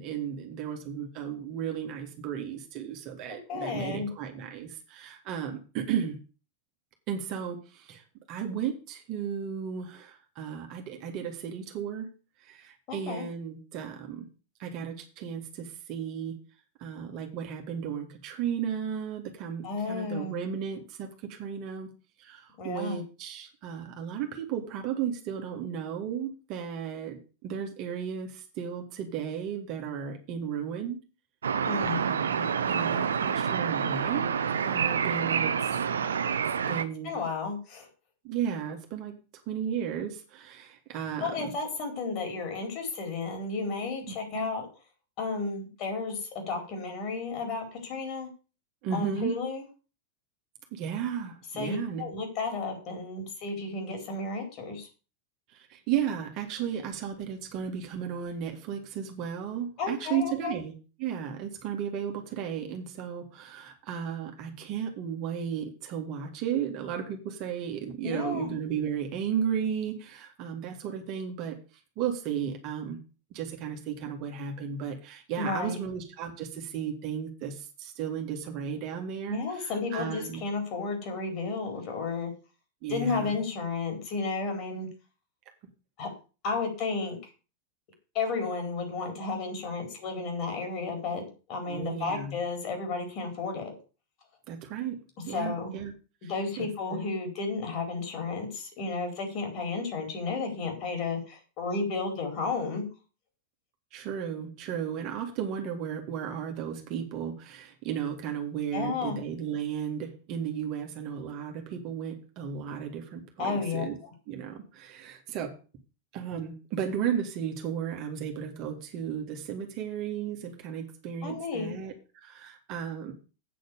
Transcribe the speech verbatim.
And there was a, a really nice breeze too, so that that made it Okay. quite nice. Um, and so I went to uh, I did I did a city tour, Okay. and um, I got a chance to see uh, like what happened during Katrina, the kind kind of the Mm, remnants of Katrina, yeah. which uh, a lot of people probably still don't know that there's areas still today that are in ruin. Mm. Um, and I'm not quite sure why, uh, being that it's it's It's been a been while. yeah, it's been like twenty years. Well, if Um, that's something that you're interested in, you may check out, um, there's a documentary about Katrina on mhm. Hulu, Yeah, so you yeah, can n look that up and see if you can get some of your answers. yeah, actually, I saw that it's gonna be coming on Netflix as well, Okay, actually okay. today. Yeah, it's gonna be available today, and so, uh, I can't wait to watch it. A lot of people say, you know, you're Yeah. gonna be very angry, um, that sort of thing, but we'll see, um, just to kinda see kinda what happened, but, yeah, I was Right. really shocked just to see things that's still in disarray down there. Yeah, some people just Um can't afford to rebuild or didn't have Yeah. insurance, you know, I mean, I would think everyone would want to have insurance living in that area, but, I mean, the Oh, fact yeah. is everybody can't afford it. That's right. Yeah, So, yeah. those It's people the who didn't have insurance, you know, if they can't pay insurance, you know they can't pay to rebuild their home. True, true, and I often wonder where where are those people, you know, kinda where did Yeah. they land in the U S? I know a lot of people went a lot of different Oh, yeah. places, you know? So, um, but during the city tour, I was able to go to the cemeteries and kinda Oh, experience neat. that. Um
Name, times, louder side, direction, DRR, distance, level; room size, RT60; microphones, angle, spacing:
voice 1, 0.0-6.2 7.1-12.1 12.4-14.3 14.6-16.4 16.8-21.9 22.2-31.0 32.0-34.3 34.6-35.7 36.7-37.1 38.2-39.2 39.5-41.5 44.3-44.6 48.8-49.3 50.7-52.1 55.5-71.6 72.0-73.0 73.3-80.4 82.8-83.4 91.7-92.3 94.5-95.0 95.3-95.9 96.2-96.3 96.6-97.0 103.9-114.0 114.3-115.5 116.1-123.1, right 8 dB, 40° right, 3 dB, 2.1 m, -34 dB
voice 2, 3.3-4.1 12.9-13.3 19.6-20.4 22.6-23.0 31.6-32.0 37.0-37.9 41.2-44.7 45.2-48.3 48.9-49.6 51.5-54.9 59.8-60.6 68.0-68.5 75.4-75.8 79.3-82.3 82.9-84.9 86.0-86.1 86.4-87.2 88.1-91.2 91.5-93.7 95.3-95.8 96.3-102.8 108.7-109.2 113.4-113.9 121.2-121.8, left 4 dB, 40° left, 4 dB, 4.3 m, -32 dB
sound 1, 31.4-36.8, right 7 dB, 65° right, 0.7 m, -28 dB
8.7 x 6.4 x 6.8 m, 0.34 s
figure-of-eight pair, 90°, 0 cm